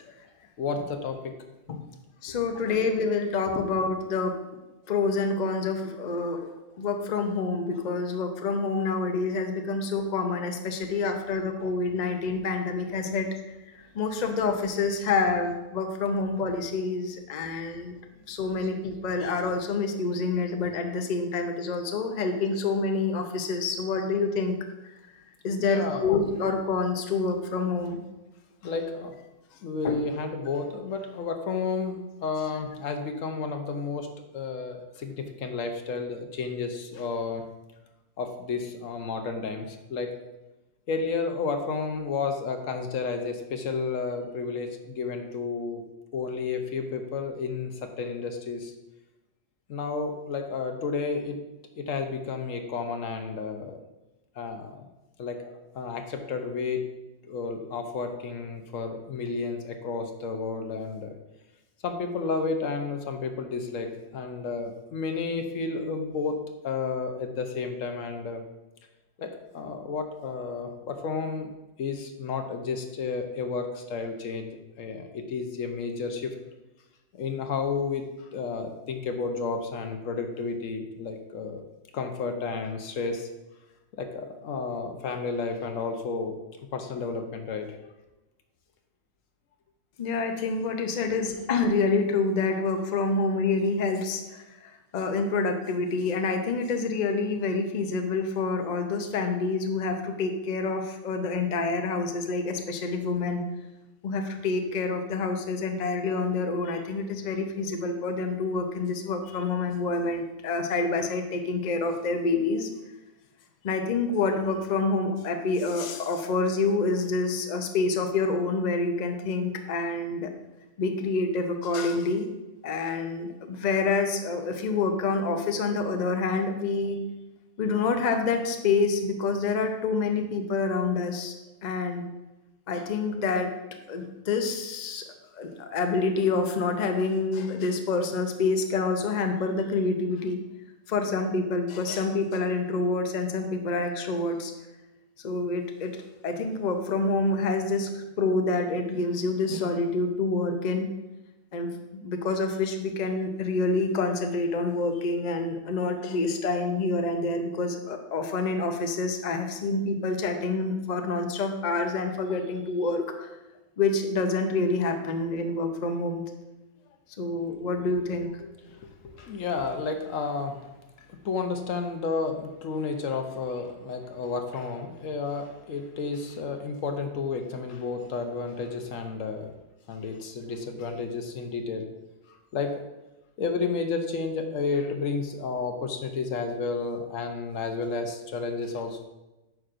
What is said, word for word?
What's the topic? So today we will talk about the pros and cons of uh, work from home because work from home nowadays has become so common, especially after the COVID nineteen pandemic has hit. Most of the offices have work from home policies, and so many people are also misusing it. But at the same time, it is also helping so many offices. So, what do you think? Is there Yeah, pros or cons to work from home? like uh, we had both, but work from home uh, has become one of the most uh, significant lifestyle changes uh, of this uh, modern times. Like earlier, work from home was uh, considered as a special uh, privilege given to only a few people in certain industries. Now, like uh, today, it it has become a common and uh, uh, like uh, accepted way uh, of working for millions across the world, and uh, some people love it and some people dislike, and uh, many feel uh, both uh, at the same time. And uh, like uh, what uh, work from home is not just a, a work style change, uh, it is a major shift in how we uh, think about jobs and productivity, like uh, comfort and stress, like uh, uh, family life and also personal development, right? Yeah, I think what you said is really true that work from home really helps uh, in productivity, and I think it is really very feasible for all those families who have to take care of uh, the entire houses, like especially women who have to take care of the houses entirely on their own. I think it is very feasible for them to work in this work from home environment uh, side by side, taking care of their babies. And I think what work from home appe- uh, offers you is this uh, space of your own where you can think and be creative accordingly. And whereas uh, if you work on office, on the other hand, we we do not have that space because there are too many people around us. And I think that uh, this ability of not having this personal space can also hamper the creativity for some people because some people are introverts and some people are extroverts. So it, it I think work from home has this pro that it gives you this solitude to work in, and because of which we can really concentrate on working and not waste time here and there, because uh, often in offices I have seen people chatting for non-stop hours and forgetting to work, which doesn't really happen in work from home. So what do you think? Yeah, like uh, to understand the true nature of uh, like uh, work from home, uh, it is uh, important to examine both the advantages and uh, and its disadvantages in detail. Like every major change, uh, it brings uh, opportunities as well and as well as challenges also.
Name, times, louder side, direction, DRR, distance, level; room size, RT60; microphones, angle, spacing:
voice 1, 0.6-1.3 2.3-2.5 3.5-3.6 11.0-11.1 18.6-18.7 21.3-21.4 23.7-23.8 25.6-26.2 28.6-29.2 29.6-34.1 34.3-37.4 38.2-40.1 40.9-45.8 46.1-48.7 49.7-51.4 51.8-53.8 54.4-54.8 55.2-56.8 57.3-61.1 61.8-66.4 66.6-68.4 69.2-71.5 71.8-74.5 74.8-76.3 77.1-81.6 81.9-83.3 84.0-86.4 86.7-87.7 168.4-168.9 169.1-170.7 171.0-179.5 179.9-181.9 182.3-182.8 183.4-189.0, left 4 dB, 75° left, 6 dB, 1.1 m, -31 dB
voice 2, 2.2-4.4 4.9-6.5 6.8-13.3 13.6-17.9 18.3-24.6 25.4-28.0 29.8-30.0 90.0-103.4 104.0-112.7 113.6-120.3 120.8-122.3 122.6-127.0 127.6-131.3 131.6-132.0 132.7-133.5 133.9-135.1 135.4-140.4 140.9-144.5 145.2-146.0 146.2-150.9 151.5-163.3 163.8-166.2 167.2-168.3, left 3 dB, 45° left, 5 dB, 0.6 m, -27 dB
9.1 x 6.1 x 2.5 m, 1.0 s
omnidirectional pair, 1.4 m